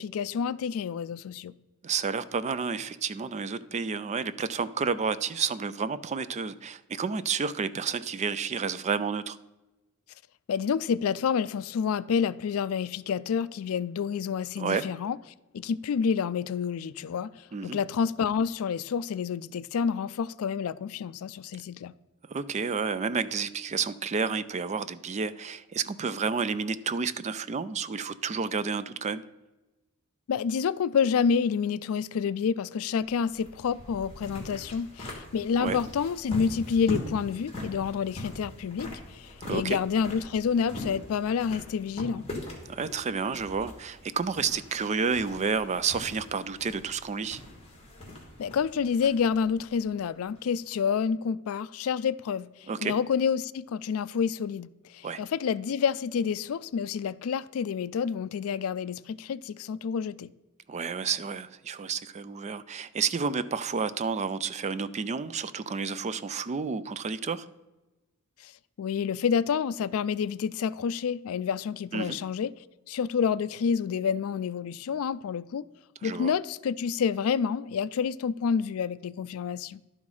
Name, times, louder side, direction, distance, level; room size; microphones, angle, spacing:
voice 1, 0.0-1.5 10.5-15.2 15.5-21.9 30.3-42.2 48.4-60.3 68.4-68.5 68.8-72.5 72.9-75.7 76.0-79.8, left 6 dB, 70° left, 0.3 m, -28 dB
voice 2, 1.8-9.4 14.6-14.9 17.5-17.8 22.3-29.2 35.6-35.8 39.4-39.8 42.6-47.4 52.7-52.9 55.0-55.2 60.7-67.5 71.9-72.2 76.0-76.3, right 5 dB, 30° right, 0.4 m, -30 dB
sound 1, 33.1-50.7, left 1 dB, 25° left, 2.4 m, -42 dB
11.0 x 4.9 x 5.4 m
head